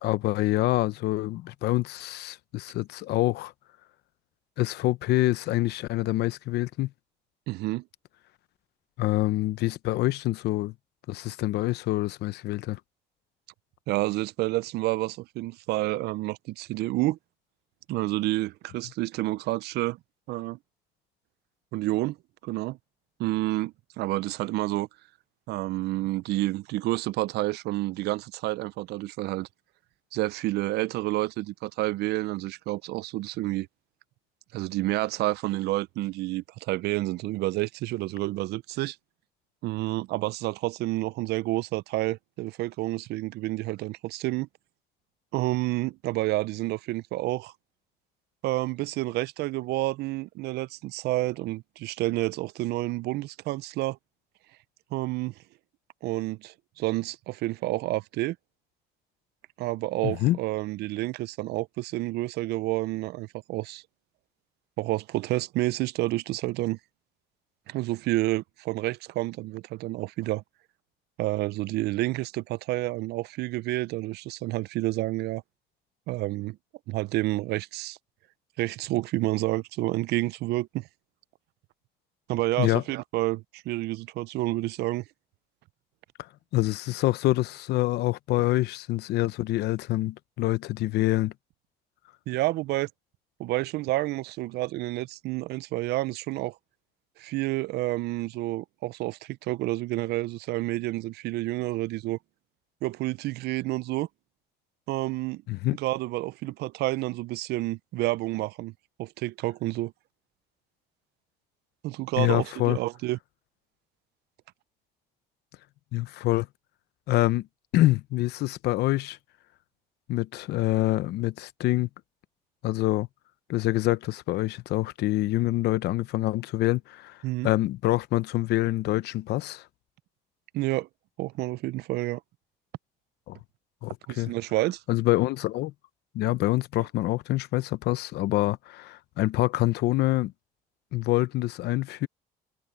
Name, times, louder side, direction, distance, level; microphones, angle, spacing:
voice 1, 0.0-3.5 4.6-6.9 9.0-10.7 11.1-12.8 60.0-60.4 82.6-82.8 86.5-91.3 105.5-105.8 112.2-112.8 115.9-116.5 117.1-117.5 117.7-119.2 120.1-121.9 122.6-123.1 123.5-127.2 127.4-129.6 133.3-133.4 133.8-134.3 134.9-135.7 136.1-140.3 140.9-142.1, left 17 dB, 75° left, 0.8 m, -26 dB
voice 2, 7.5-7.8 13.9-17.2 17.9-20.0 20.3-20.6 21.7-22.2 22.4-22.8 23.2-24.9 25.5-29.5 30.1-33.7 34.5-39.0 39.6-44.5 45.3-47.5 48.4-54.0 54.9-55.3 56.0-58.4 59.6-63.8 64.8-66.8 67.7-70.4 71.2-75.4 76.1-76.6 76.9-78.0 78.6-80.9 82.3-85.0 92.3-92.9 93.4-96.6 97.2-102.2 102.8-104.1 104.9-105.4 105.7-108.7 109.0-109.9 111.8-113.2 127.2-127.5 130.5-130.9 131.2-132.2 134.1-134.8, right 18 dB, 75° right, 0.4 m, -29 dB
cardioid pair, 110°, 17 cm